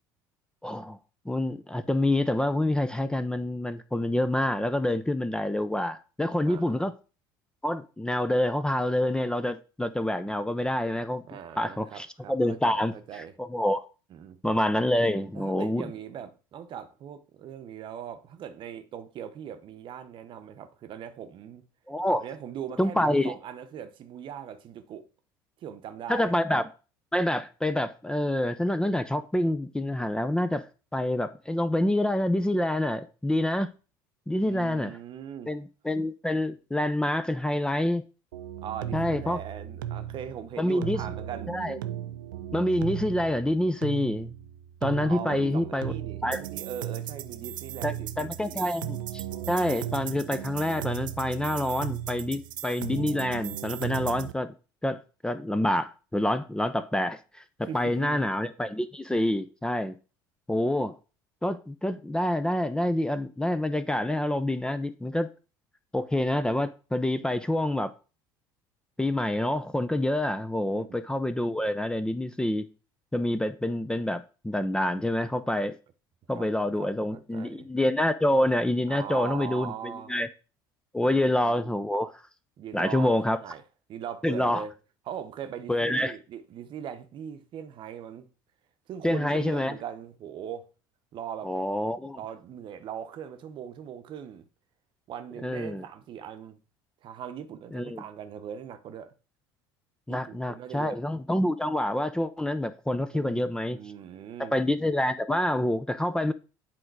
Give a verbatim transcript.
โอ้มันอาจจะมีแต่ว่าไม่มีใครใช้กันมันมันคนมันเยอะมากแล้วก็เดินขึ้นบันไดเร็วกว่าแล้วคนญี่ปุ่นมันก็อ่าเขาแนวเดินเขาพาเราเดินเนี่ยเราจะเราจะแหวกแนวก็ไม่ได้ใช่ไหมเขาอ่าพาเขาครับคเขาก็รับเข้าใจเดินตามเข้าใจโอ้โหอืม ประมาณนั้นเลยโอ้โห ถ้าเป็นอย่างนี้แบบนอกจากพวกเรื่องนี้แล้วอะถ้าเกิดในโตเกียวพี่แบบมีย่านแนะนำไหมครับคือตอนเนี้ยผมโอ้ตอนเนี้ยผมดูมาต้องไปแค่ดูสองอันก็คือแบบชิบูย่ากับชินจูกุที่ผมจำได้ถ้าจะไปแบบไปแบบไปแบบเออสนอกนอกจากช้อปปิ้งกินอาหารแล้วน่าจะไปแบบไอ้ยลองไปนี่ก็ได้นะดิสนีย์แลนด์อ่ะดีนะดิสนีย์แลนด์อ่ะอืมเป็นเป็นเป็นแลนด์มาร์คเป็นไฮไลท์อ๋อดิใช่สนีย์แลเพราะนด์โอเคผมเห็นอยู่มันมีดิสผ่านเหมือนกันใช่มันมีดิสนีย์แลนด์กับดิสนีย์ซีตอนนั้นอ๋อที่ไปมันมีสอที่ไปงที่นี่ไปที่นี่เออเออใช่มีดิสนีย์แลแต่นด์ดิสแต่ไม่ใกล้ๆใช่ตอนคือไปครั้งแรกตอนนั้นไปหน้าร้อนไปดิสไปดิสนีย์แลนด์ตอนนั้นไปหน้าร้อนก็ก็ก็ลำบากคือร้อนร้อนตับแตก แต่ไปหน้าหนาวเนี่ยไปดิสนีย์ซีใช่โอ้ก็ก็ได้ได้ได้ดีได้บรรยากาศได้อารมณ์ดีนะดิมันก็โอเคนะแต่ว่าพอดีไปช่วงแบบปีใหม่เนาะคนก็เยอะอ่ะโหไปเข้าไปดูอะไรนะในดิสนีย์ซีจะมีเป็นเป็นเป็นแบบด่านๆใช่ไหมเข้าไปเข้าครับไปรอดูไอ้ตรงอินเข้าใจเดียนาโจเนี่ยอินเดียนาอ๋อ โจต้องไปดูเป็นยังไงโอ้ยยืนรอโหหลายยืนรอชั่วโมงครับหน่อยยืนรอยืนรอเปื่อยเลยเพราะผมเคยไปดิสนีย์เปื่อยเลยดิดิสนีย์แลนด์ที่เซี่ยงไฮ้มันซึ่งเซี่ยงคนก็เยไฮ้ใช่ไหมอะเหมือนกันโหรอแบบโอ้รอเหนื่อยรอเครื่องมาชั่วโมงชั่วโมงครึ่งวันหนึ่งเอได้สามอสี่อันทางญี่ปุ่นน่าจะไม่ต่างเออ กันเผลอๆได้หนักกว่าด้วยหนักญี่ปุ่นคนน่าจะหนักใช่เยอะต้องต้องดูจังหวะว่าช่วงนั้นแบบคนเขาเที่ยวกันเยอะไหมอืมถ้าไปดิสนีย์แลนด์แต่ว่าโอ้โหแต่เข้าไป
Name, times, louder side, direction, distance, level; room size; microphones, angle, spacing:
voice 1, 0.6-1.0 1.3-6.9 7.6-11.2 11.6-13.9 14.4-15.9 21.9-22.2 22.8-23.3 26.1-26.6 27.1-30.6 30.9-33.7 34.3-35.0 35.5-38.0 38.9-39.4 40.6-41.0 41.5-41.8 42.5-44.3 44.8-45.9 46.2-46.4 47.8-54.5 54.8-57.4 57.7-60.0 60.5-60.9 61.4-65.3 65.9-67.9 69.0-72.6 73.1-75.7 76.3-80.3 80.9-82.1 82.7-83.4 84.2-84.6 85.7-86.1 89.0-89.7 91.4-92.2 95.4-95.8 97.7-98.0 100.1-103.8 104.4-106.3, left 1 dB, 10° left, 0.6 m, -27 dB
voice 2, 6.5-6.9 11.3-13.3 14.1-14.4 15.3-21.6 22.2-25.1 25.6-26.4 34.4-35.5 38.6-41.5 45.1-48.7 57.7-58.2 70.7-71.0 76.3-76.5 76.8-77.7 78.9-80.1 81.1-81.7 82.6-83.1 83.4-83.6 83.9-84.7 85.0-88.3 88.9-90.7 91.1-91.5 92.2-94.5 95.1-96.6 97.0-99.1 100.1-101.0 103.1-104.6, right 9 dB, 50° right, 0.9 m, -40 dB
sound 1, 38.3-54.3, right 11 dB, 90° right, 0.5 m, -36 dB
7.8 x 3.7 x 4.7 m
hypercardioid pair, 75°, 10 cm